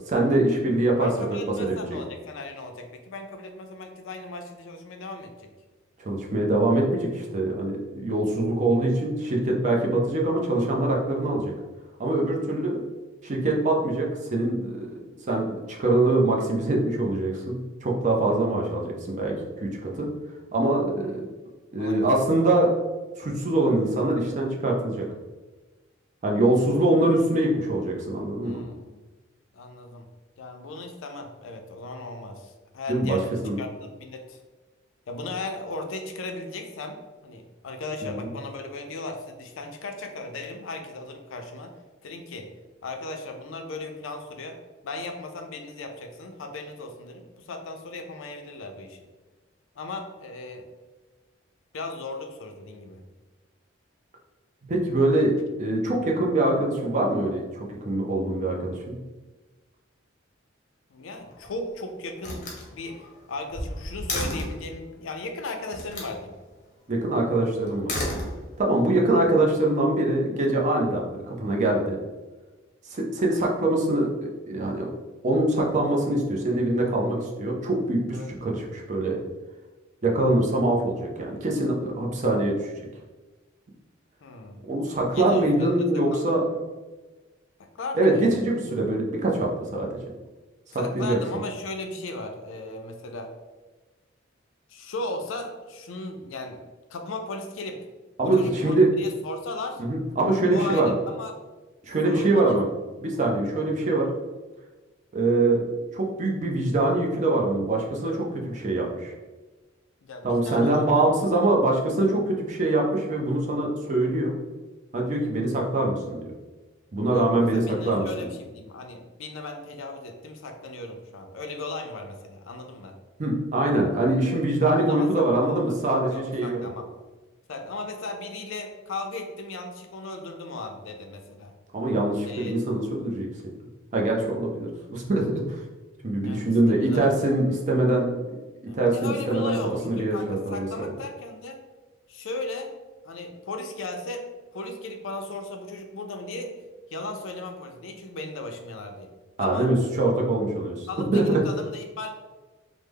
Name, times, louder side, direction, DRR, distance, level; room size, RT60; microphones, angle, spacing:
voice 1, 0.1-1.8 6.0-11.5 12.0-12.8 13.2-15.0 15.3-17.6 17.8-20.1 20.5-21.2 21.7-22.7 23.2-25.0 26.2-28.6 32.9-33.2 33.4-33.6 38.0-38.3 54.6-59.0 66.9-67.9 68.6-72.0 72.9-74.1 74.5-74.9 75.2-79.2 80.0-82.7 84.7-86.4 88.0-88.1 88.4-89.9 90.7-91.2 98.2-98.9 99.8-100.9 101.8-102.7 103.0-104.1 105.1-105.6 105.9-109.1 110.2-114.4 114.9-116.2 116.9-118.1 123.2-126.7 131.7-133.3 133.9-135.6 136.0-138.1 138.7-139.6 139.9-140.9 149.4-151.2, right 2 dB, 35° right, 0 dB, 0.5 m, -24 dB
voice 2, 1.0-5.5 21.0-21.2 21.8-22.1 28.4-29.1 29.5-30.1 30.4-34.4 35.1-41.7 42.0-42.5 42.8-44.6 44.8-49.1 49.8-50.7 51.7-53.0 60.9-66.3 78.1-78.3 84.2-84.6 85.1-86.3 87.7-88.3 90.7-93.3 94.7-96.6 96.9-97.8 98.3-99.8 100.5-101.3 102.0-102.5 110.0-111.0 117.0-123.0 124.8-125.8 126.1-126.9 127.5-131.5 132.3-132.6 136.2-137.1 138.7-141.6 142.1-142.7 143.0-146.6 146.9-149.1 149.4-149.7 150.9-152.1, left 2 dB, 75° left, 5 dB, 0.4 m, -36 dB
Slam, 61.1-61.7 62.2-64.7 65.7-66.2 67.7-68.8, left 1 dB, 35° left, 0.6 m, -33 dB
3.2 x 2.0 x 3.4 m, 1.2 s
head